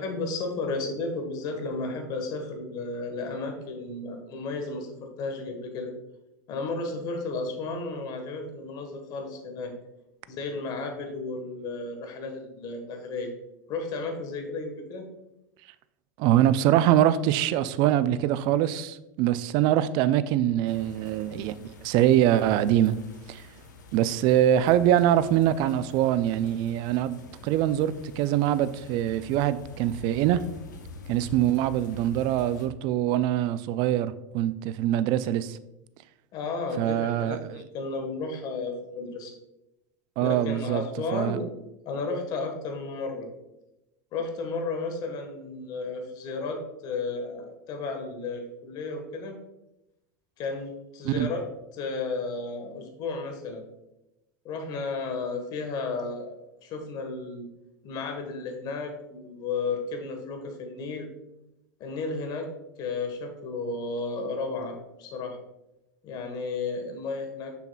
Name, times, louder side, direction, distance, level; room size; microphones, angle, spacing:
voice 1, 0.0-5.9 6.5-9.7 10.3-13.3 13.7-15.1 36.3-39.3 40.2-41.5 41.8-43.3 44.1-49.3 50.4-51.4 51.7-53.6 54.4-56.3 56.6-57.5 57.8-61.1 61.8-62.5 62.8-65.4 66.0-67.5, left 3 dB, 45° left, 1.4 m, -33 dB
voice 2, 16.2-22.9 23.3-23.5 23.9-30.4 31.1-35.6 36.8-37.6 40.2-40.8 41.1-41.4 51.0-51.3, right 12 dB, 50° right, 0.4 m, -24 dB
sound 1, 20.7-32.7, left 2 dB, 85° left, 0.9 m, -46 dB
6.8 x 6.0 x 2.3 m
hypercardioid pair, 90°, 10 cm